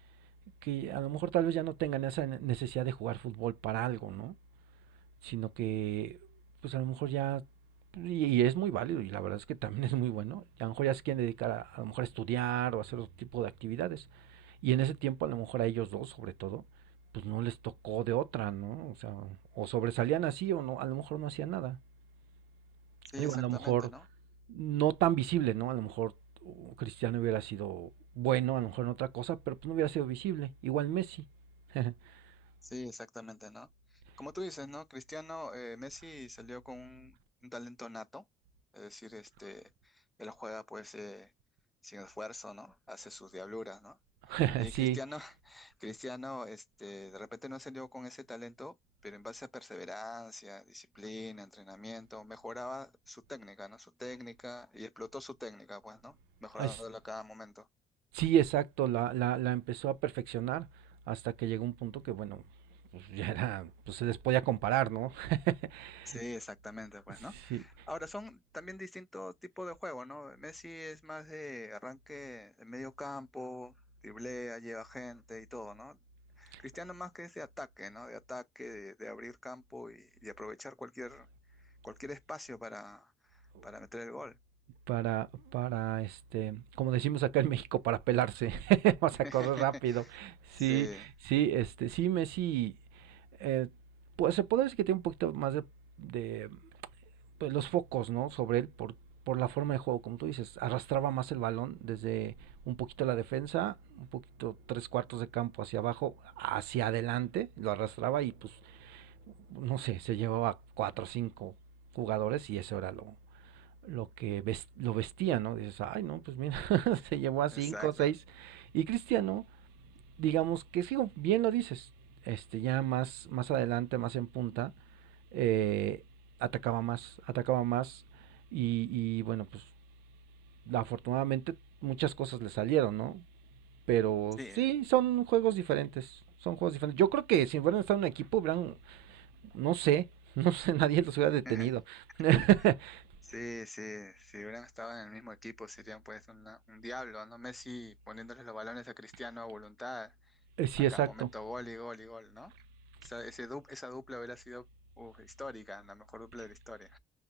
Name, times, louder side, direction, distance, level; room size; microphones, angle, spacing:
voice 1, 0.6-4.3 5.2-6.2 6.6-7.4 7.9-14.0 14.6-16.6 17.1-21.8 23.2-23.9 24.5-26.1 26.4-27.9 28.2-31.2 31.7-31.9 44.3-45.0 56.6-56.8 58.1-60.7 61.1-62.4 62.9-66.2 67.2-67.6 84.9-93.7 94.2-95.6 96.0-96.6 97.4-98.9 99.3-102.3 102.7-109.1 109.5-111.5 112.0-113.1 113.8-119.4 120.2-121.9 122.2-124.7 125.3-126.0 126.4-128.0 128.5-129.6 130.7-131.5 131.8-133.2 133.9-139.3 139.5-140.1 140.4-143.0 150.6-151.3, right 12 dB, 75° right, 0.4 m, -32 dB
voice 2, 23.1-24.0 32.6-33.7 34.2-37.2 37.4-38.2 38.7-41.3 41.8-44.0 44.3-48.8 49.0-56.1 56.4-57.7 66.1-73.7 74.0-76.0 76.4-81.3 81.6-84.4 89.2-90.1 90.6-91.1 117.5-118.1 134.4-134.7 141.5-141.7 143.2-150.4 150.8-152.5 153.0-154.6 155.0-157.0, left 1 dB, ahead, 0.4 m, -44 dB
5.6 x 2.3 x 2.6 m
hypercardioid pair, 55°, 17 cm